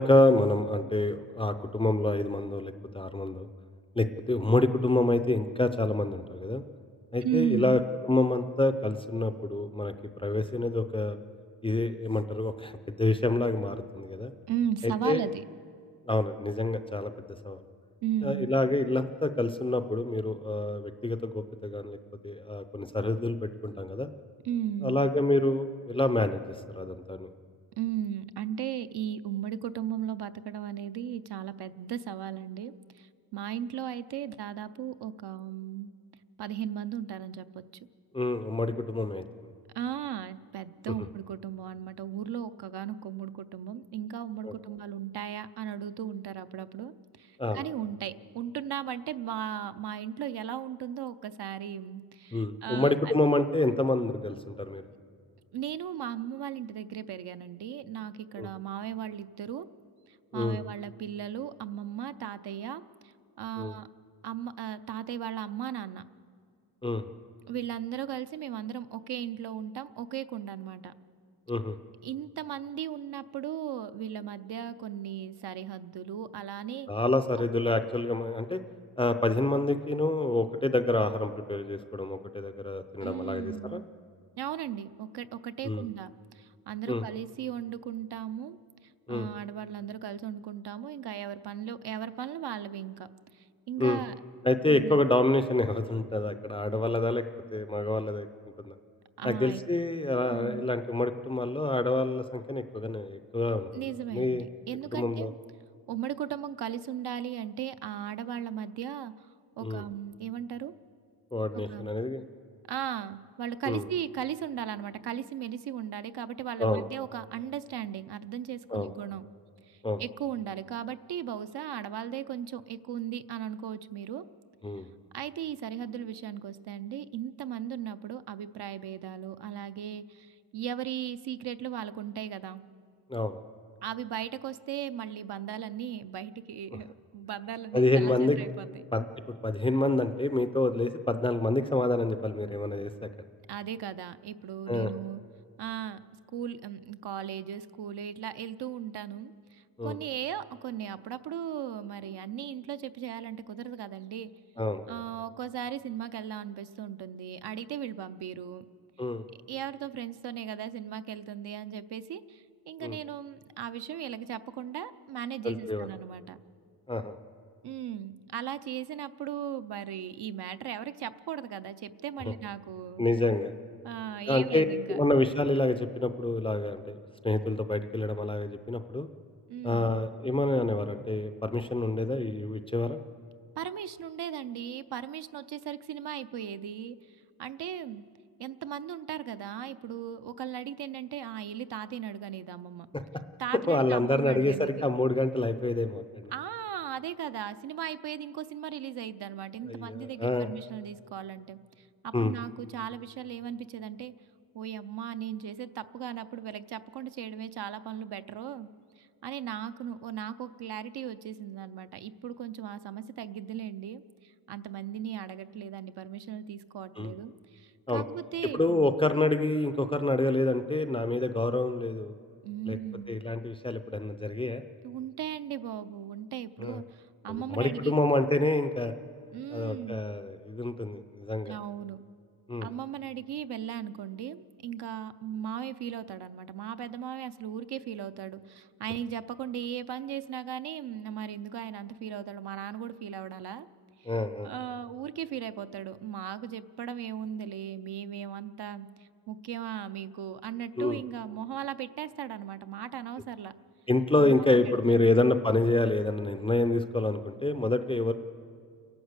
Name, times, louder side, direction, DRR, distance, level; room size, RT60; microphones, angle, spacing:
voice 1, 0.0-3.5 4.0-6.6 7.1-7.8 8.1-9.9 10.2-11.2 11.6-14.3 14.8-15.2 16.1-17.1 17.4-17.6 18.2-22.0 22.2-24.1 24.8-26.4 26.8-27.3 38.1-39.2 44.5-44.6 47.4-47.6 52.3-54.9 58.4-58.5 60.3-60.6 63.6-63.7 66.8-67.1 71.5-71.7 76.9-78.6 79.0-83.8 85.7-85.8 86.9-87.0 89.1-89.3 93.8-94.0 94.4-97.2 97.5-98.3 98.6-98.7 99.2-103.8 104.1-104.4 104.9-105.3 109.6-109.8 111.3-112.2 113.7-113.8 116.6-116.8 118.7-118.9 119.8-120.0 124.6-124.9 133.1-133.3 137.7-138.4 138.9-139.0 139.4-143.1 144.7-144.9 149.8-150.0 154.6-155.0 159.0-159.2 162.8-163.0 165.4-165.9 166.9-167.1 173.0-173.5 174.3-177.0 177.2-179.1 179.6-183.0 192.9-193.0 193.7-196.3 199.7-200.5 202.1-202.3 217.0-217.1 217.9-218.0 218.5-222.1 222.7-222.8 223.1-224.6 226.6-226.8 227.3-228.9 229.5-231.6 232.5-232.7 244.1-244.5 250.8-251.0 253.9-258.1, left 2 dB, 15° left, 9 dB, 0.4 m, -27 dB
voice 2, 7.2-7.8 14.5-15.4 18.0-18.5 24.4-25.0 27.8-35.9 36.4-37.6 39.7-53.2 55.5-59.7 60.1-63.9 64.2-66.0 67.5-70.9 72.0-76.9 83.0-83.9 84.4-93.1 93.3-94.1 94.7-95.0 99.2-99.6 100.3-100.7 103.7-105.4 105.9-110.7 111.5-111.9 112.7-119.3 119.7-124.2 125.1-132.6 133.8-136.9 137.1-138.8 143.5-145.2 145.6-146.0 146.3-154.3 154.9-158.6 159.5-166.4 167.6-173.1 173.8-175.0 179.5-180.0 183.6-187.0 187.4-188.0 188.4-192.9 193.4-194.8 196.3-204.1 204.5-208.7 209.0-218.9 222.4-223.2 224.8-227.9 229.3-230.0 231.5-232.0 232.6-243.7 244.0-244.2 244.4-253.5 254.2-255.1, right 10 dB, 65° right, 12 dB, 0.7 m, -37 dB
30.0 x 11.5 x 8.1 m, 2.2 s
wide cardioid pair, 180°, 43 cm